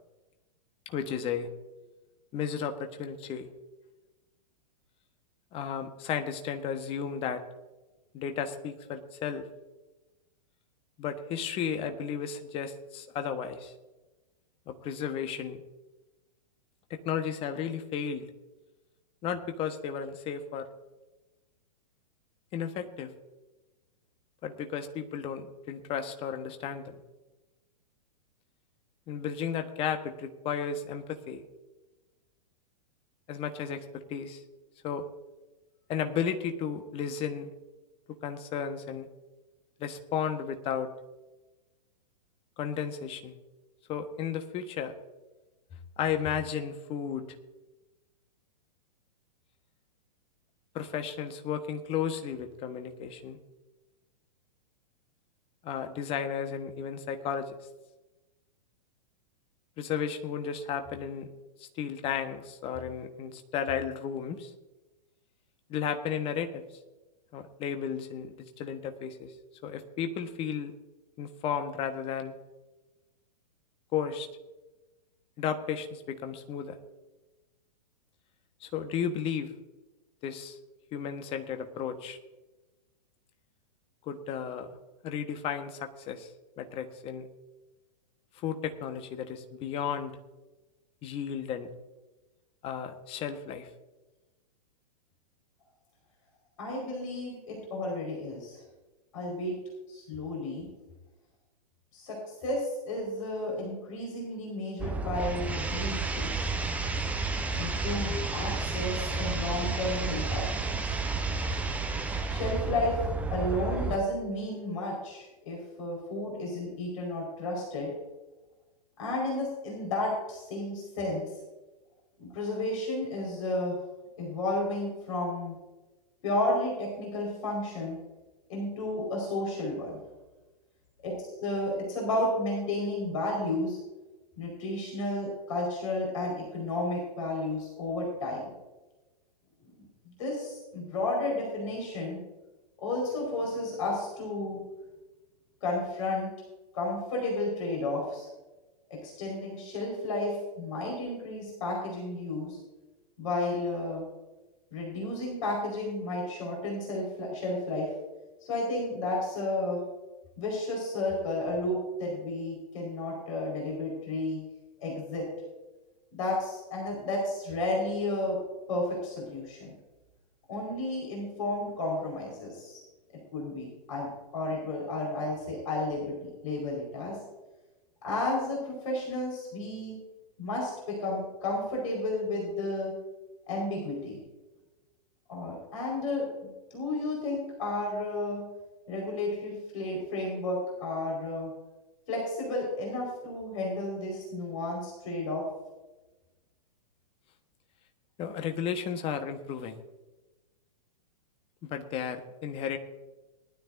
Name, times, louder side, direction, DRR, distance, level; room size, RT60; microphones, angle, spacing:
voice 1, 0.8-1.5 2.3-3.5 5.5-7.4 8.1-9.5 11.0-13.7 14.7-15.6 16.9-18.3 19.2-20.7 22.5-23.1 24.4-27.0 29.1-31.4 33.3-34.4 34.8-35.1 35.9-37.5 38.2-39.1 39.8-40.9 42.6-43.4 43.9-44.9 46.0-47.4 50.7-53.4 55.6-57.5 59.8-61.3 61.6-64.5 65.7-66.6 67.3-69.3 69.6-70.7 71.2-72.4 73.9-74.3 75.4-76.8 78.6-79.5 80.2-80.6 80.9-82.2 84.1-84.8 85.0-86.3 86.6-87.3 88.3-90.2 91.0-91.7 92.6-93.7 198.2-199.8 201.7-202.8, left 7 dB, 25° left, 7 dB, 1.4 m, -34 dB
voice 2, 96.6-98.6 99.1-99.5 99.9-100.7 101.9-106.5 107.6-111.0 112.3-113.0 113.3-117.9 119.0-121.3 122.2-123.8 124.2-125.6 126.2-128.0 128.5-130.0 131.0-133.8 134.4-138.4 139.8-139.9 140.2-142.2 142.8-144.6 145.6-146.3 146.7-148.3 148.9-152.6 153.2-154.1 154.7-157.9 158.4-159.8 160.4-164.4 164.8-165.3 166.1-168.4 168.7-169.7 170.5-172.8 173.3-177.2 178.0-180.0 180.4-182.9 183.5-184.2 185.3-186.3 186.7-188.4 188.9-191.5 192.1-195.4, left 2 dB, 50° left, -1 dB, 4.9 m, -32 dB
sound 1, 104.8-114.0, right 3 dB, 5° right, 0.9 m, -31 dB
19.5 x 12.5 x 2.7 m, 1.1 s
figure-of-eight pair, 105°, 21 cm